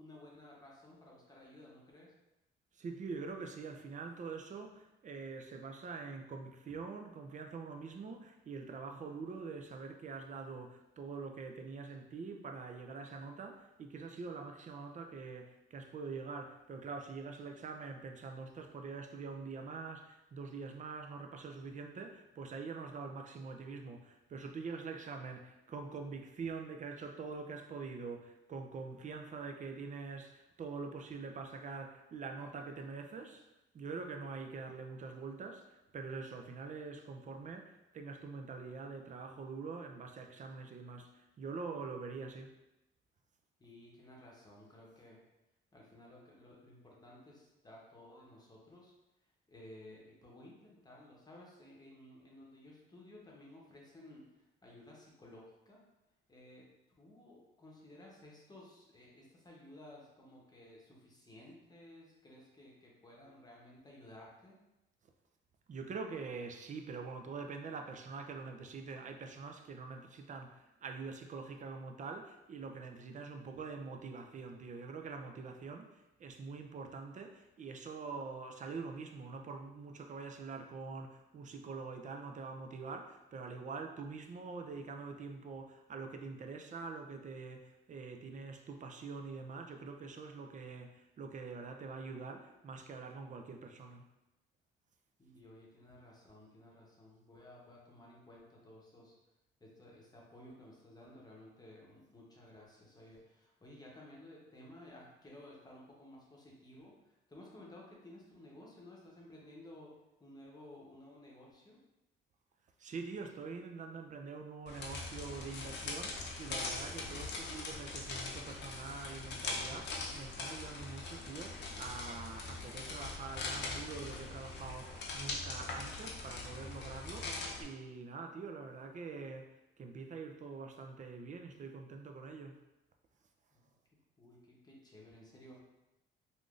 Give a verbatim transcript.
una buena razón para buscar ayuda, ¿no crees? Sí, tío, yo creo que sí. Al final todo eso eh, se basa en convicción, confianza en uno mismo y el trabajo duro de saber que has dado todo lo que tenías en ti para llegar a esa nota y que esa ha sido la máxima nota que, que has podido llegar. Pero claro, si llegas al examen pensando, ostras, podría haber estudiado un día más, dos días más, no repasé lo suficiente, pues ahí ya no has dado el máximo de ti mismo. Pero si tú llegas al examen con convicción de que has hecho todo lo que has podido, con confianza de que tienes todo lo posible para sacar la nota que te mereces, yo creo que no hay que darle muchas vueltas, pero eso, al final es conforme tengas tu mentalidad de trabajo duro en base a exámenes y demás. Yo lo, lo vería así. Y tienes razón, creo que al final lo, que, lo, lo importante es dar todo de nosotros. Eh, pues voy a intentarlo, ¿sabes? En, en donde yo estudio también ofrecen ayuda psicológica. Eh, ¿Tú consideras estos, eh, estas ayudas como que suficientes? ¿Crees que, que puedan realmente ayudarte? Yo creo que sí, pero bueno, todo depende de la persona que lo necesite. Hay personas que no necesitan ayuda psicológica como tal y lo que necesitan es un poco de motivación, tío. Yo creo que la motivación es muy importante y eso sale de uno mismo, no por mucho que vayas a hablar con un psicólogo y tal, no te va a motivar, pero al igual tú mismo dedicando tiempo a lo que te interesa, a lo que te eh, tienes tu pasión y demás, yo creo que eso es lo que, lo que de verdad te va a ayudar más que hablar con cualquier persona. Y oye, tienes razón, tienes razón, voy a, voy a tomar en cuenta todos estos, este, este apoyo que me estás dando, realmente muchas gracias. Oye, Oye, ya cambiando de tema, ya quiero estar un poco más positivo. Te hemos comentado que tienes tu negocio, ¿no? ¿Estás emprendiendo un nuevo, un nuevo negocio? Sí, tío, estoy intentando emprender un nuevo negocio de inversión y la verdad que todo este tipo de crecimiento personal y mentalidad me está ayudando mucho, tío, a, a poder trabajar más duro de lo que he trabajado nunca antes para poder lograrlo. Y nada, tío, la verdad que, que empieza a ir todo bastante bien y estoy contento con ello. Uy, qué, qué chévere, en serio.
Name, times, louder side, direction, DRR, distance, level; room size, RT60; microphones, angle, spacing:
voice 1, 0.0-2.1 43.6-45.2 45.7-48.9 49.5-55.8 56.3-56.7 57.0-64.6 95.2-99.2 99.6-109.9 110.2-111.8 133.5-133.7 134.2-135.6, left 1 dB, 20° left, -3 dB, 0.9 m, -56 dB
voice 2, 2.8-33.4 33.7-42.5 65.7-94.0 112.8-132.5, right 4 dB, 40° right, 4 dB, 0.4 m, -45 dB
sound 1, 114.7-127.6, left 3 dB, 60° left, 0.6 m, -42 dB
3.4 x 2.5 x 2.4 m, 0.95 s
cardioid pair, 90°, 20 cm